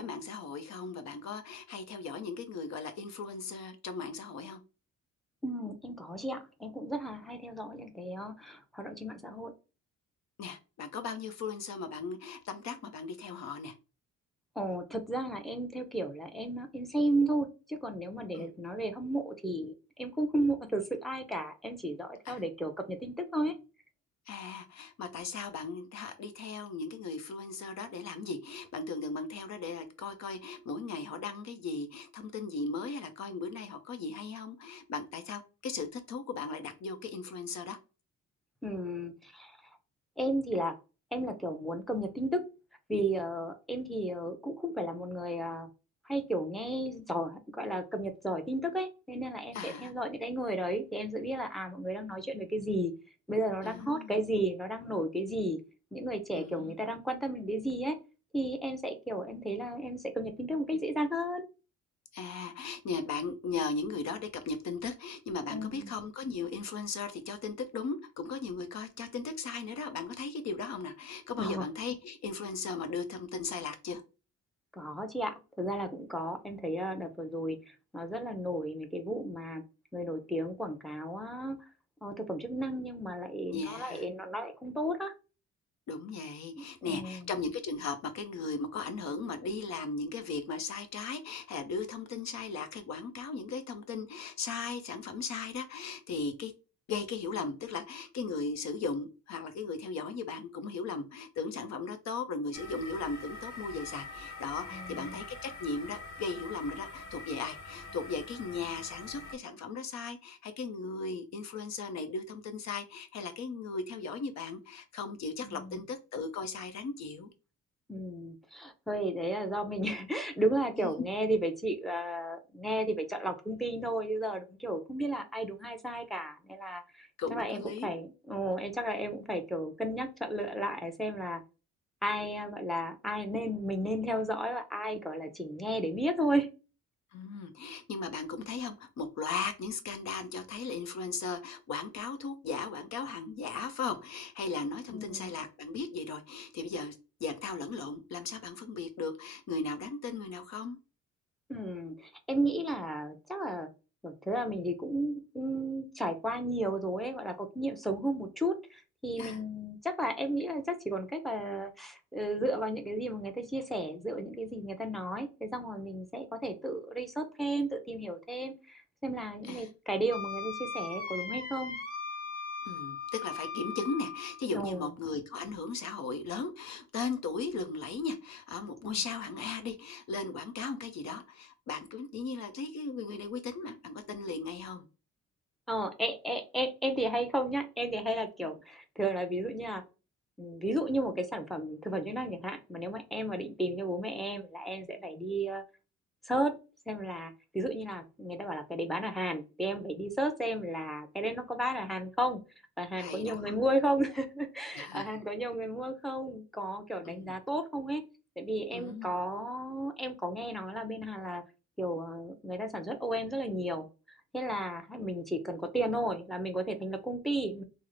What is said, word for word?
mạng xã hội không? Và bạn có hay theo dõi những cái người, gọi là, influencer trong mạng xã hội hông? Ừm, em có chị ạ. Em cũng rất là hay theo dõi những cái, ơ, hoạt động trên mạng xã hội. Nè, bạn có bao nhiêu influencer mà bạn tâm đắc mà bạn đi theo họ nè? Ồ, thực ra là em theo kiểu là em, a, em xem thôi, chứ còn nếu mà Ừm. để nói về hâm mộ thì em không hâm mộ thực sự ai cả, em chỉ dõi À. theo để, kiểu, cập nhật tin tức thôi ấy. À, mà tại sao bạn th đi theo những cái người influencer đó để làm gì? Bạn thường thường bạn theo đó để là coi coi mỗi ngày họ đăng cái gì, thông tin gì mới hay là coi bữa nay họ có gì hay hông? Bạn tại sao cái sự thích thú của bạn lại đặt vô cái influencer đó? Ừm. Em thì là em là, kiểu, muốn cập nhật tin tức, vì, ờ, em thì, ờ, cũng không phải là một người, à, hay, kiểu, nghe giỏi gọi là, cập nhật giỏi tin tức ấy, thế nên là em sẽ À. theo dõi những cái người đấy thì em sẽ biết là, à, mọi người đang nói chuyện về cái gì, bây giờ nó đang hot Ừm. cái gì, nó đang nổi cái gì, những người trẻ, Ừm kiểu, người hứm. ta đang quan tâm đến cái gì ấy, thì em sẽ, kiểu, em thấy là em sẽ cập nhật tin tức một cách dễ dàng hơn. À, nhờ bạn nhờ những người đó để cập nhật tin tức, nhưng mà bạn có biết Ừm. không, có nhiều influencer thì cho tin tức đúng, cũng có nhiều người coi cho tin tức sai nữa đó, bạn có thấy cái điều đó hông nè? Có bao giờ Ờ. bạn thấy influencer mà đưa thông tin sai lạc chưa? Có chị ạ, thực ra là cũng có. Em thấy, a, đợt vừa rồi nó rất là nổi mấy cái vụ mà người nổi tiếng quảng cáo á, ờ, thực phẩm chức năng nhưng mà lại nó Yeah. lại nó nó lại không tốt á. Đúng vậy. Nè, Ừm. trong những cái trường hợp mà cái người mà có ảnh hưởng mà đi làm những cái việc mà sai trái, hay là đưa thông tin sai lạc, hay quảng cáo những cái thông tin sai, sản phẩm sai đó, thì cái gây cái hiểu lầm, tức là cái người sử dụng hoặc là cái người theo dõi như bạn cũng hiểu lầm, tưởng sản phẩm đó tốt, rồi người sử dụng hiểu lầm tưởng tốt mua về xài. Đó, thì bạn thấy Ừm. cái trách nhiệm đó, gây hiểu lầm đó đó, thuộc về ai? Thuộc về cái nhà sản xuất cái sản phẩm đó sai, hay cái người influencer này đưa thông tin sai, hay là cái người theo dõi như bạn không chịu chắt lọc tin Ừm. tức, tự coi sai ráng chịu? Ừm, thôi thì đấy là do mình đúng là, kiểu, nghe thì phải chịu à, nghe thì phải chọn lọc thông tin thôi, chứ giờ đúng, kiểu, không biết là ai đúng ai sai cả, nên là chắc là Cũng có em cũng lý. phải ồ, em chắc là em cũng phải, kiểu, cân nhắc chọn lựa lại xem là ai, a, gọi là, ai nên mình nên theo dõi và ai, gọi là, chỉ nghe để biết thôi. Ừm, nhưng mà bạn cũng thấy hông, một loạt những scandal cho thấy là influencer quảng cáo thuốc giả, quảng cáo hàng giả, phải hông? Hay là nói thông tin sai Ừm. lạc, bạn biết vậy rồi, thì bây giờ dạt thao lẫn lộn, làm sao bạn phân biệt được người nào đáng tin, người nào không? Ừm, em nghĩ là chắc là, kiểu, thực ra mình thì cũng, ưm, trải qua nhiều rồi ấy, gọi là, có kinh nghiệm sống hơn một chút, thì À. mình chắc là em nghĩ là chắc chỉ còn cách là, ờ, dựa vào những cái gì mà người ta chia sẻ, dựa vào những cái gì người ta nói, thế xong rồi mình sẽ có thể tự research thêm, tự tìm hiểu thêm, xem là những cái À. cái điều mà người ta chia sẻ ấy có đúng hay không. Ừm, tức là phải kiểm chứng nè, thí dụ như một Ồ. người có ảnh hưởng xã hội lớn, tên tuổi lừng lẫy nha, ờ, một ngôi Ừm. sao hạng A đi, lên quảng cáo một cái gì đó, bạn cũng dĩ nhiên là thấy cái người người này uy tín mà, bạn có tin liền ngay hông? Ờ, e e em em thì hay không nhá, em thì hay là, kiểu, thường là ví dụ như là, ừm, ví dụ như một cái sản phẩm thực phẩm chức năng chẳng hạn, mà nếu mà em mà định tìm cho bố mẹ em là em sẽ phải đi, ơ, search xem là ví dụ như là người ta bảo là cái đấy bán ở Hàn, thì em phải đi search xem là cái đấy nó có bán ở Hàn không? Ở Hàn có Hay nhiều người đó. mua hay không? Ở Hàn có nhiều người mua không? Có, kiểu, đánh Ừm. giá tốt không ấy? Tại vì em Ừm. có em có nghe nói là bên Hàn là, kiểu, ờ, người ta sản xuất O-E-M rất là nhiều, thế là hay mình chỉ cần có tiền thôi là mình có thể thành lập công ty.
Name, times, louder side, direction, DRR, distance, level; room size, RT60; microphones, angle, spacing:
voice 1, 0.0-4.6 10.4-13.7 18.3-18.5 22.2-22.4 24.3-37.8 49.5-49.9 53.6-54.2 56.3-56.7 62.1-74.0 83.5-84.1 85.9-96.5 96.9-117.3 120.8-120.9 127.2-127.9 137.1-146.9 147.2-150.8 159.2-159.4 169.5-169.7 172.6-184.9 203.0-203.5 204.7-205.1 207.0-207.3 208.7-209.2, left 4 dB, 60° left, 9 dB, 0.7 m, -37 dB
voice 2, 5.4-9.5 14.6-23.5 38.6-39.6 40.2-40.7 41.1-42.4 42.9-45.7 46.0-52.9 53.3-55.6 55.9-58.0 58.3-61.5 65.5-65.9 71.4-71.6 74.7-79.6 79.9-81.7 82.0-85.1 86.6-87.3 104.7-105.2 115.4-115.8 117.9-131.4 132.0-136.5 144.9-145.3 151.5-153.7 154.0-171.8 174.5-174.9 178.8-179.0 185.7-189.8 190.4-195.6 196.3-196.6 196.9-202.4 202.8-208.0 208.4-211.4 211.8-213.9 214.3-217.6, right 1 dB, ahead, 6 dB, 0.6 m, -34 dB
sound 1, 102.5-109.3, left 3 dB, 85° left, 1.0 m, -45 dB
Wind instrument woodwind instrument, 170.1-174.5, left 5 dB, 30° left, 0.8 m, -38 dB
3.5 x 2.1 x 3.1 m, 0.31 s
cardioid pair, 90°, 30 cm